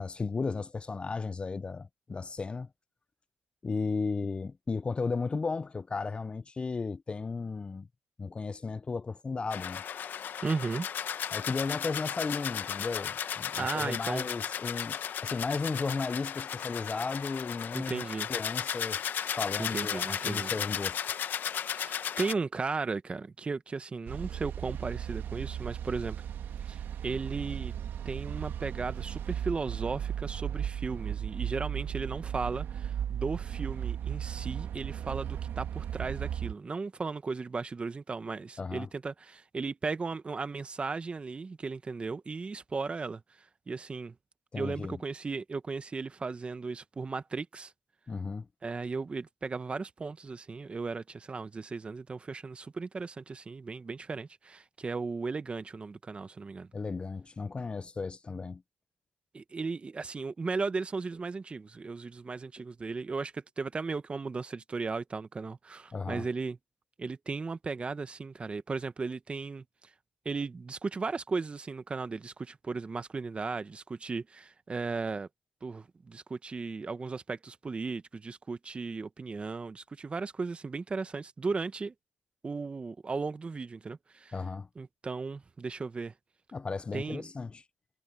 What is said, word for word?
as figuras, né, os personagens aí da, da cena. E, e o conteúdo é muito bom, porque o cara realmente tem um, um conhecimento aprofundado, né? Uhum. Aí que deu alguma coisa nessa linha, entendeu? Ah, então... Mais um, assim, mais um jornalista especializado e menos influencer falando do seu gosto. Tem um cara, cara, que, que assim, não sei o quão parecido é com isso, mas, por exemplo, ele tem uma pegada super filosófica sobre filmes, e, e geralmente ele não fala do filme em si, ele fala do que tá por trás daquilo. Não falando coisa de bastidores e tal, mas uhum. ele tenta... Ele pega uma, a mensagem ali que ele entendeu e explora ela. E assim, Entendi. eu lembro que eu conheci, eu conheci ele fazendo isso por Matrix. Uhum. É, e eu, ele pegava vários pontos, assim. Eu era, tinha, sei lá, uns dezesseis anos, então eu fui achando super interessante, assim, bem, bem diferente. Que é o Elegante, o nome do canal, se eu não me engano. Elegante, não conheço esse também. Ele, assim, o melhor dele são os vídeos mais antigos. Os vídeos mais antigos dele, eu acho que teve até meio que uma mudança editorial e tal no canal. Uhum. Mas ele, ele tem uma pegada assim, cara. Por exemplo, ele tem... Ele discute várias coisas assim no canal dele. Discute, por exemplo, masculinidade, discute... É, por, discute alguns aspectos políticos, discute opinião, discute várias coisas assim bem interessantes durante o... ao longo do vídeo, entendeu? Uhum. Então, deixa eu ver. Ah, parece bem tem... interessante.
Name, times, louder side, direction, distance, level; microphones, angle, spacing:
voice 1, 0.0-2.7 3.6-7.9 8.2-9.8 11.3-18.0 18.3-19.0 19.3-21.3 38.6-38.9 44.5-45.0 48.1-48.5 56.7-58.6 65.9-66.3 84.3-84.7 86.5-87.6, left 4 dB, 30° left, 0.5 m, -35 dB
sound 1, 9.5-22.3, left 8 dB, 55° left, 1.1 m, -35 dB
voice 2, 10.4-10.9 11.3-11.4 13.6-14.3 17.7-18.3 19.6-20.5 21.7-26.2 26.6-27.7 28.0-43.2 43.7-44.1 44.5-47.7 48.6-56.7 59.3-66.6 67.0-69.6 70.2-75.3 75.6-81.9 82.4-84.3 84.7-86.1 86.9-87.3, right 4 dB, 30° right, 1.4 m, -36 dB
sound 2, 24.1-36.5, right 9 dB, 65° right, 1.6 m, -36 dB
supercardioid pair, 70°, 4 cm